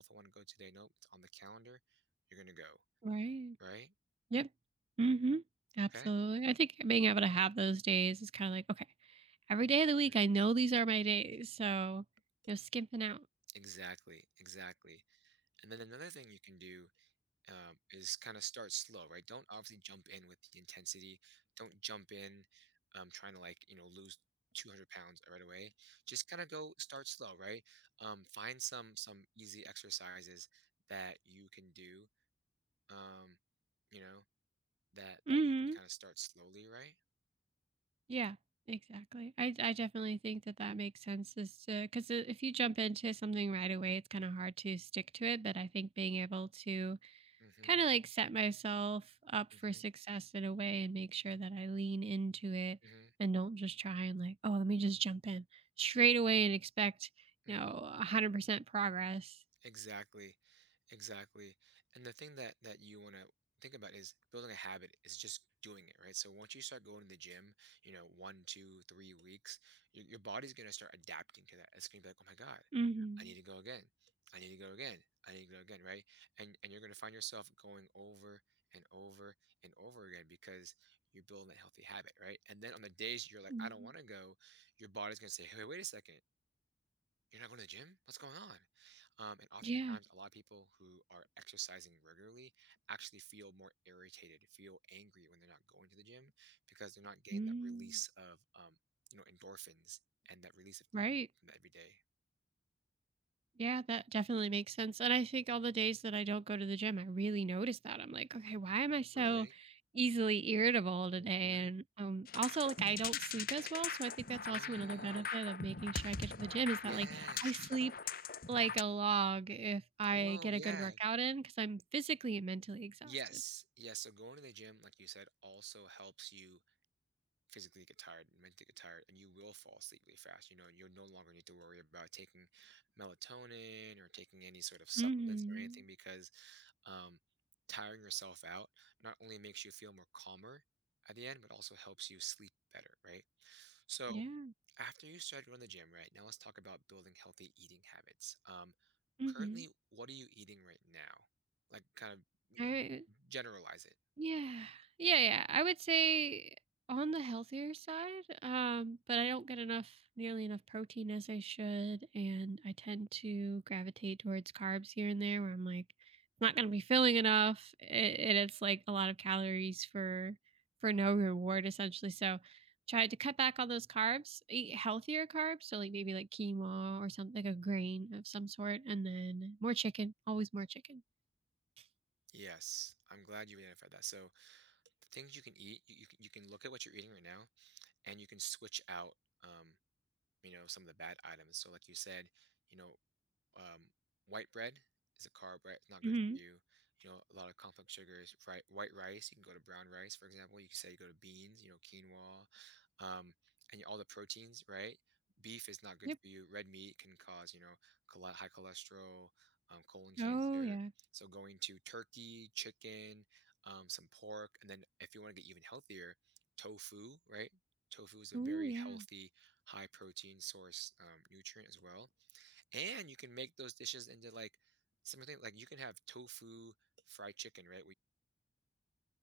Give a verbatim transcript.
if I wanna go today, nope, it's on the calendar, you're gonna go, Right. right? Yep. Mhm. Okay. Absolutely. I think being able to have those days is kinda like, "Okay, every day of the week, I know these are my days." So, you know, skimping out. Exactly, exactly. And then another thing you can do um, is kind of start slow, right? Don't obviously jump in with the intensity. Don't jump in um, trying to like, you know, lose two hundred pounds right away. Just kind of go start slow, right? Um, find some some easy exercises that you can do, um, you know, that that you can Mhm. kind of start slowly, right? Yeah, exactly. I I definitely think that that makes sense is to because if you jump into something right away, it's kind of hard to stick to it. But I think being able to kind Mm-hmm. of like set myself up for Mm-hmm. success in a way and make sure that I lean into it Mm-hmm. and don't just try and like, oh, let me just jump in straight away and expect, you know, Mm-hmm. one hundred percent progress. Exactly. Exactly. And the thing that that you want to think about is building a habit is just doing it, right? So once you start going to the gym, you know, one, two, three weeks, your, your body's gonna start adapting to that. It's gonna be like, oh my God, I need Mhm. to go again. I need to go again. I need to go again, right? And and you're gonna find yourself going over and over and over again because you're building that healthy habit, right? And then on the days you're like, I don't Mhm. want to go, your body's gonna say, hey, wait a second, you're not going to the gym? What's going on? Um, and Yeah. oftentimes, a lot of people who are exercising regularly actually feel more irritated, feel angry when they're not going to the gym because they're not getting that Mm. release of, um, you know, endorphins and that release of Right. from that every day. Yeah, that definitely makes sense. And I think all the days that I don't go to the gym, I really notice that. I'm like, okay, why am I so Right? easily irritable today? Hmm. And um also like I don't sleep as well. So I think that's also another benefit of making sure I get to the gym is that like I Yes. sleep like a log if I Whoa, get a good yeah. workout in because I'm physically and mentally exhausted. Yes. Yes. So going to the gym, like you said, also helps you physically get tired and mentally get tired, and you will fall asleep really fast. You know, and you'll no longer need to worry about taking melatonin or taking any sort of supplements or anything Hmm. because um, tiring yourself out not only makes you feel more calmer at the end, but also helps you sleep better, right? So Yeah. after you start going to the gym, right now, let's talk about building healthy eating habits. Um, Hmm. currently, what are you eating right now? Like, kind of, you know, I generalize it. Yeah. Yeah, yeah. I would say on the healthier side, um, but I don't get enough nearly enough protein as I should. And I tend to gravitate towards carbs here and there where I'm like, it's not gonna be filling enough. It, and it's like a lot of calories for for no reward essentially. So tried to cut back on those carbs, eat healthier carbs. So like maybe like quinoa or something like a grain of some sort, and then more chicken, always more chicken. Yes, I'm glad you identified that. So the things you can eat, you, you can you can look at what you're eating right now, and you can switch out, um, you know, some of the bad items. So like you said, you know, um, white bread is a carb, right? It's not good for Hmm. you. You know, a lot of complex sugars. Right, white rice. You can go to brown rice, for example. You can say you go to beans. You know, quinoa, um, and all the proteins. Right, beef is not good Yep. for you. Red meat can cause, you know, chole- high cholesterol, um, colon Oh cancer. yeah. So going to turkey, chicken, um, some pork, and then if you want to get even healthier, tofu. Right, tofu is a Oh very yeah. healthy, high protein source, um, nutrient as well, and you can make those dishes into like something like you can have tofu fried chicken, right? We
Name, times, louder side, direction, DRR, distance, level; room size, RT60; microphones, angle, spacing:
voice 1, 0.0-2.0 2.3-2.8 3.6-3.9 5.9-6.1 10.2-10.3 13.5-17.1 17.4-24.2 24.5-32.1 32.9-33.4 33.9-34.2 34.9-37.0 47.4-47.8 49.6-49.8 52.8-53.1 57.5-57.8 59.6-63.3 63.6-72.7 73.2-78.4 78.7-86.2 87.3-98.8 99.1-100.0 100.2-100.9 101.4-102.0 109.1-109.5 111.2-111.7 114.5-115.3 116.8-117.5 120.1-121.0 123.0-126.6 127.5-137.2 137.7-140.6 141.0-144.2 144.7-148.7 149.3-151.3 151.7-152.2 152.5-152.8 153.2-153.9 182.3-184.8 185.1-189.1 189.4-189.8 190.4-193.0 193.5-193.9 194.3-194.8 195.2-203.3 203.7-205.0 205.4-210.8 211.1-216.1 216.6-217.5 217.9-224.5 225.0-226.7 227.1-227.9, right 6 dB, 80° right, 3.0 m, -50 dB
voice 2, 3.0-3.6 4.3-4.5 5.0-5.4 5.8-12.0 12.5-13.2 35.3-35.8 38.1-38.4 38.7-47.3 47.6-52.9 53.2-57.1 57.5-59.4 72.7-73.3 83.5-83.7 89.6-90.0 97.3-97.9 100.9-101.3 103.6-117.1 117.4-118.2 118.5-123.1 135.0-135.8 144.1-144.4 149.2-149.6 152.6-153.0 154.2-156.5 156.9-170.4 170.8-181.0 181.8-181.9 196.0-196.4 206.1-206.2 210.2-210.9 218.3-219.0, right 5 dB, 35° right, 0.3 m, -36 dB
sound 1, 112.3-118.8, left 6 dB, 55° left, 1.5 m, -42 dB
open air
head